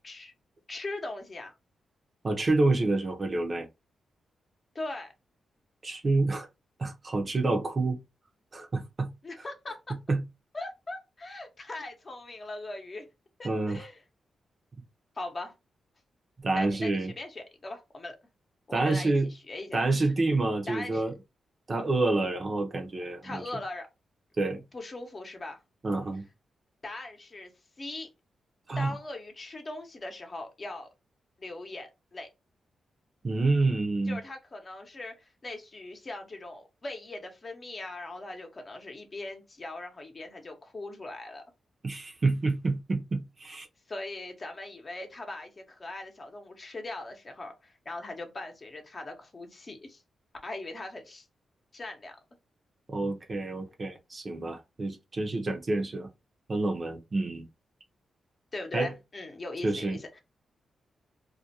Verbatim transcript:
吃吃东西啊，啊，吃东西的时候会流泪，对，吃好吃到哭，太聪明了，鳄鱼。嗯，好吧，答案那你那你随是便选一个吧，我们我答案们来一起是学一下。答案是 D 吗？就答案是是说他饿了，然后感觉他那个，饿了，对，不舒服是吧？嗯哼，答案是 C，当鳄鱼吃东西的时候要流眼泪。就是嗯它可能是类似于像这种胃液的分泌啊，然后它就可能是一边嚼，然后一边它就哭出来了。所以咱们以为它把一些可爱的小动物吃掉的时候，然后它就伴随着它的哭泣，还以为它很善良的。，OK OK，行吧，这真是长见识了，很冷门，嗯，对不哎，对？嗯，有意思，有意确实，思。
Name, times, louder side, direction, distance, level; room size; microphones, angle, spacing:
voice 1, 0.7-1.5 4.7-5.1 9.2-10.0 10.5-13.0 13.4-14.0 15.2-15.5 16.5-18.2 18.7-19.8 20.7-21.1 23.2-23.9 24.7-25.6 26.8-27.5 27.8-28.1 28.8-30.9 31.4-32.3 34.1-41.4 43.9-50.0 50.4-51.3 51.7-52.2 58.5-60.2, left 2 dB, 40° left, 0.7 m, -40 dB
voice 2, 2.2-3.7 5.8-6.5 6.8-8.0 8.5-9.1 10.1-10.2 13.4-13.8 16.4-17.1 18.7-19.3 19.7-21.1 21.7-23.4 24.4-24.6 25.8-26.2 28.7-28.9 33.2-34.2 41.8-43.7 52.9-56.1 56.5-57.4 58.7-58.9 59.6-60.0, right 2 dB, 40° right, 0.6 m, -28 dB
2.4 x 2.2 x 2.7 m
cardioid pair, 70°, 0 cm